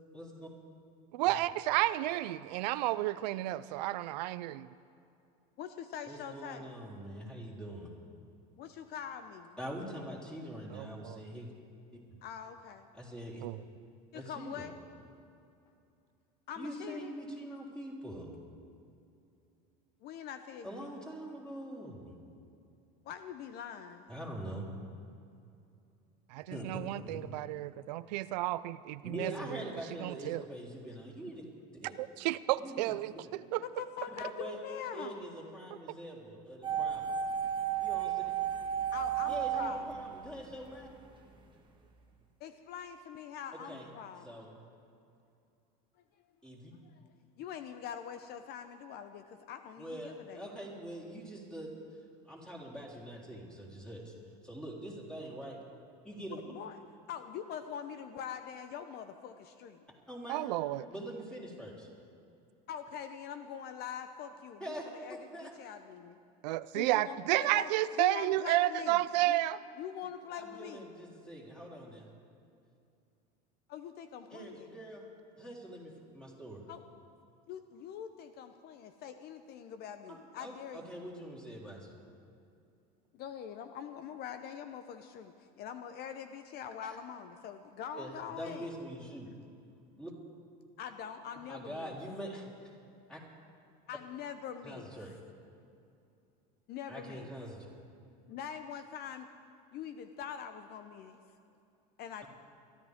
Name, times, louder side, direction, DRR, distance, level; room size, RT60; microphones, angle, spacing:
voice 1, 0.1-0.5 1.2-1.3 6.1-7.9 9.6-11.5 12.9-13.5 14.1-14.7 16.6-18.3 20.6-22.2 24.1-24.7 26.5-26.8 27.1-27.2 29.0-31.4 31.8-32.0 32.6-32.9 34.2-34.6 34.9-37.2 37.8-38.2 39.2-40.9 43.7-43.9 44.2-44.6 46.4-46.7 49.8-51.7 52.3-54.1 54.4-55.6 56.0-56.4 60.1-60.6 60.9-61.9 64.6-65.7 70.3-72.1 74.3-75.1 75.4-76.6 80.1-82.0 86.8-87.0 88.0-89.3 90.0-90.1 91.5-92.7 93.1-93.2 94.6-95.1 96.9-97.6, right 1 dB, 5° left, -5 dB, 3.7 m, -44 dB
voice 2, 1.1-4.7 10.7-11.2 13.4-13.6 26.3-29.6 30.0-30.4 32.0-33.6 60.3-60.9 66.4-69.6, right 16 dB, 80° right, 16 dB, 0.4 m, -32 dB
voice 3, 5.6-6.7 8.6-9.6 12.2-12.9 14.1-14.8 16.5-17.1 20.0-21.0 23.0-24.1 33.6-35.2 38.9-39.8 42.4-44.4 47.4-50.6 56.5-56.7 57.1-59.8 62.7-66.2 66.7-67.7 68.0-69.4 69.8-70.9 73.7-74.7 76.7-76.8 77.5-81.0 83.1-85.3 85.6-88.7 90.8-92.0 93.9-94.9 96.7-97.3 98.3-99.3 99.7-101.2 102.0-102.3, left 8 dB, 50° left, 9 dB, 0.7 m, -43 dB
sound 1, 36.6-40.7 41.0-41.1, right 9 dB, 25° right, 1.6 m, -33 dB
22.5 x 13.5 x 3.6 m, 2.6 s
supercardioid pair, 115°, 21 cm